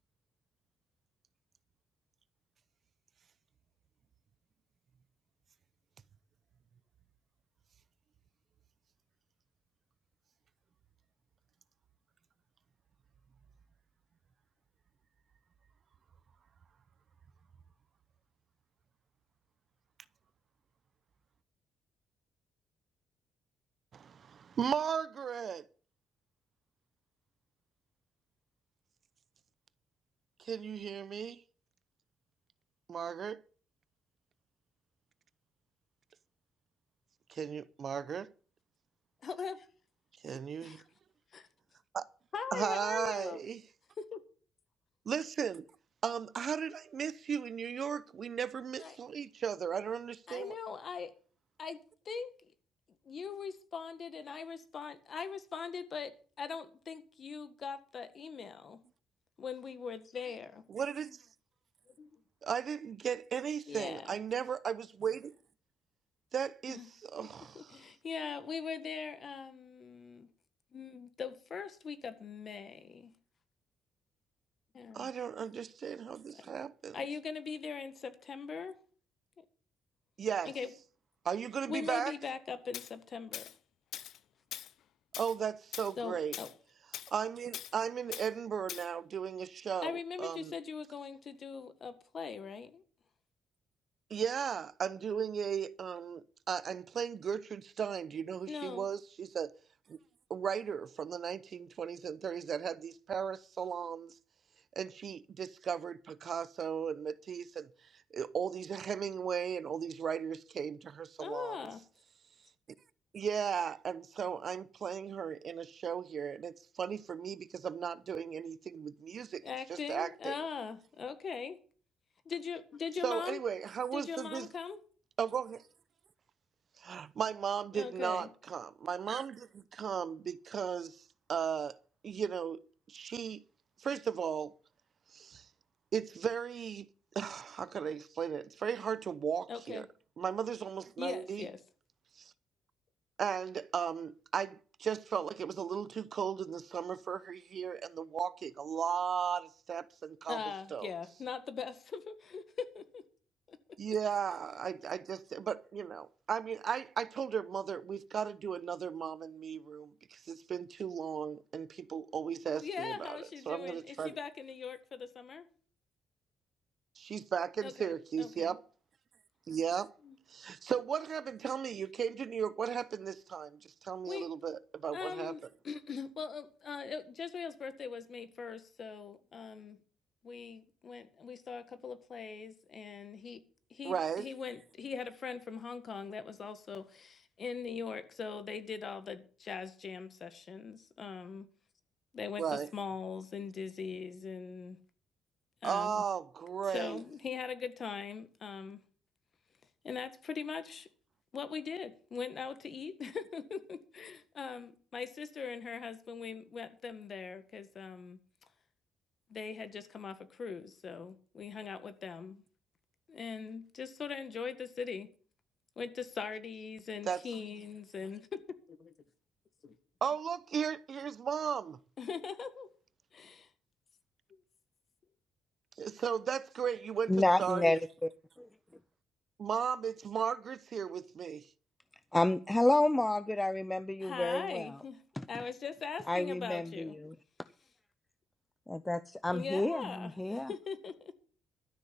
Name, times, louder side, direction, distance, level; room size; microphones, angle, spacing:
voice 1, 23.9-25.6 30.4-31.4 32.9-33.4 37.3-38.3 40.2-40.8 41.9-42.1 42.5-43.6 45.1-45.6 46.0-50.5 60.7-61.2 62.4-65.3 66.3-67.8 74.9-77.0 80.2-80.5 81.2-82.1 85.2-86.4 87.1-90.5 94.1-99.5 99.9-100.0 100.3-104.1 104.8-107.7 108.1-111.6 113.1-119.4 119.7-120.3 123.0-124.5 125.2-125.6 126.8-131.0 131.3-131.8 132.0-132.6 132.9-133.4 133.8-134.5 135.1-135.5 135.9-136.9 137.1-139.8 140.2-141.5 142.2-142.3 143.2-150.4 150.7-150.9 153.8-163.2 163.5-164.2 167.0-168.6 169.5-169.9 170.3-175.3 183.8-184.3 192.4-192.7 195.6-197.0 217.1-217.2 220.0-221.8 225.8-227.8 229.4-231.5, right 7 dB, 55° right, 0.8 m, -36 dB
voice 2, 39.2-39.7 40.3-40.8 41.3-41.5 42.3-43.4 44.0-44.2 48.8-49.0 50.3-51.1 51.6-51.8 52.1-52.3 53.1-58.8 59.4-60.6 61.9-62.1 63.7-64.2 66.7-66.9 67.2-67.3 67.6-70.3 70.7-73.1 74.7-75.1 76.3-76.4 76.9-78.8 80.5-80.7 81.7-83.5 86.0-86.5 89.8-92.8 98.5-98.9 111.2-111.8 119.4-121.6 122.3-123.4 123.9-124.8 127.7-128.3 139.5-139.9 141.0-141.6 150.3-153.0 153.5-153.6 162.6-165.5 167.6-168.6 170.0-170.2 174.1-174.3 174.9-179.8 180.2-183.4 183.7-191.5 192.1-194.8 195.6-196.0 196.6-198.8 199.8-200.9 201.3-208.2 209.3-212.4 213.1-215.1 215.8-218.4 218.7-218.9 219.6-219.8 222.0-222.7 223.1-223.5 234.0-235.0 235.3-237.0 239.3-241.1, left 5 dB, 50° left, 1.8 m, -41 dB
Tools, 82.7-82.9 83.3-83.5 83.9-84.2 84.5-84.7 85.1-85.4 85.7-85.9 86.3-86.5 86.9-87.1 87.5-87.7 88.1-88.3 88.7-88.9, left 11 dB, 75° left, 0.7 m, -42 dB
voice 3, 227.1-228.1 228.4-228.5 232.1-234.7 235.2-235.3 236.1-237.1 238.7-240.5, left 1 dB, 15° left, 0.6 m, -30 dB
13.0 x 6.4 x 8.3 m
cardioid pair, 90°, 0 cm